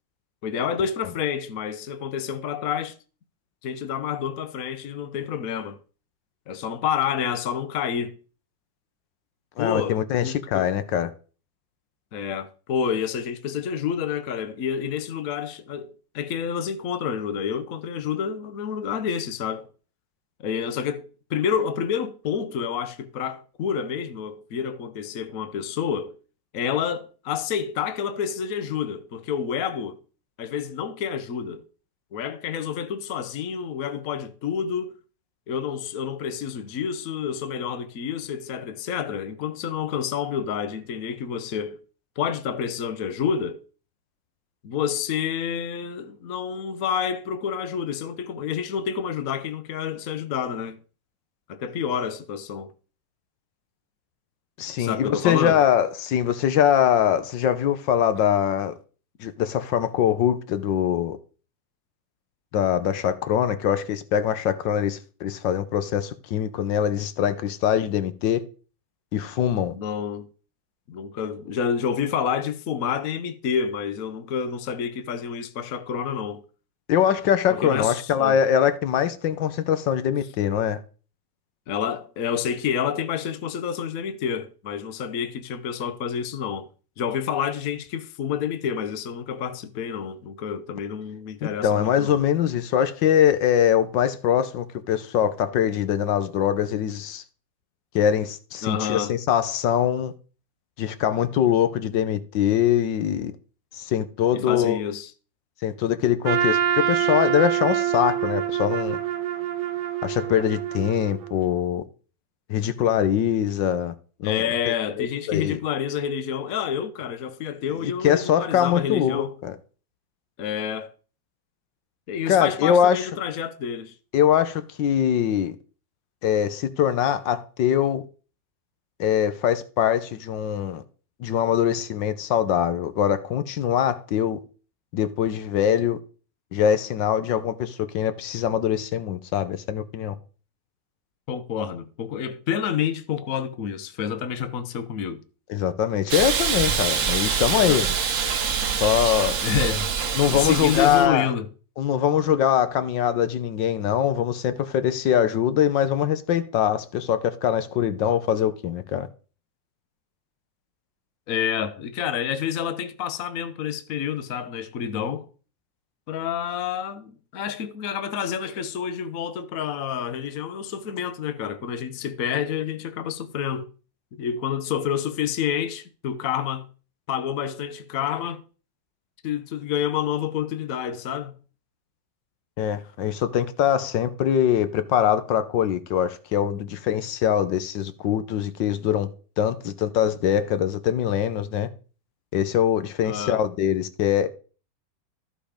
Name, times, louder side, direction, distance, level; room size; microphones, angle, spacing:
voice 1, 0.4-2.9 3.6-5.8 6.5-8.2 9.6-10.8 12.1-19.7 20.4-26.2 26.5-30.0 30.4-31.6 32.1-35.0 35.5-41.8 42.2-43.6 44.6-50.8 51.5-52.7 54.8-55.6 69.7-70.3 70.9-76.4 77.5-78.4 81.7-86.7 87.0-92.2 98.6-99.1 104.3-105.1 114.2-119.4 120.4-120.9 122.1-123.9 141.3-145.2 147.6-147.8 149.4-149.9 150.3-151.5 161.3-165.3 166.1-173.7 174.2-176.7 177.1-178.4 179.2-181.3 193.0-193.4, left 8 dB, 55° left, 1.1 m, -28 dB
voice 2, 9.6-11.1 54.6-58.7 59.2-61.2 62.5-68.4 69.1-69.7 76.9-80.8 91.6-97.2 97.9-100.1 100.8-103.3 103.7-104.8 105.6-109.0 110.0-111.8 112.5-113.9 114.2-115.6 118.0-119.6 122.3-123.1 124.1-125.5 126.2-128.0 129.0-130.8 131.2-134.4 134.9-136.0 136.5-140.1 145.5-147.9 148.6-149.4 150.2-151.3 151.8-159.1 182.6-189.1 189.4-191.7 192.3-194.3, left 9 dB, 80° left, 1.5 m, -23 dB
Trumpet, 106.2-111.3, right 10 dB, 70° right, 1.5 m, -25 dB
Hiss, 146.1-151.1, right 6 dB, 50° right, 1.3 m, -25 dB
13.5 x 5.1 x 5.0 m
omnidirectional pair, 2.0 m